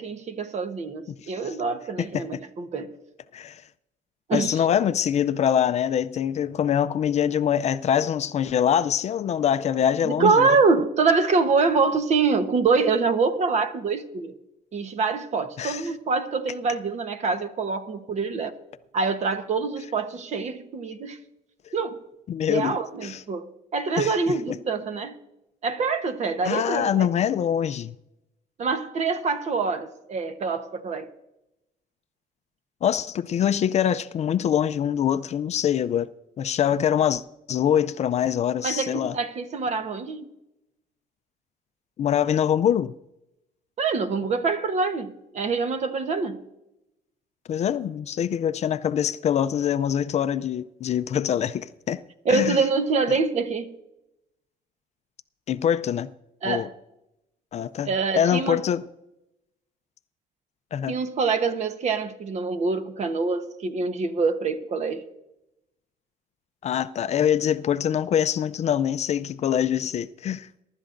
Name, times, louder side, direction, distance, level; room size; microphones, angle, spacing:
voice 1, 0.0-2.9 4.3-4.6 10.0-14.3 14.7-18.5 18.9-21.2 21.7-22.0 22.5-23.4 23.7-25.2 25.6-27.1 28.6-31.1 38.6-40.3 43.8-46.4 52.2-53.7 56.4-56.7 57.8-58.6 60.9-65.0, right 4 dB, 45° right, 1.1 m, -25 dB
voice 2, 2.0-2.4 3.3-3.6 4.3-10.5 15.6-15.9 22.3-22.8 23.0-23.2 24.0-24.2 24.5-24.6 26.4-27.9 32.8-36.1 36.4-37.2 37.5-39.1 42.0-42.9 47.5-52.0 52.3-52.6 55.5-56.1 56.4-56.7 57.5-58.8 60.7-60.9 66.6-70.5, left 9 dB, 45° left, 0.4 m, -24 dB
23.5 x 11.5 x 2.6 m
cardioid pair, 135°, 16 cm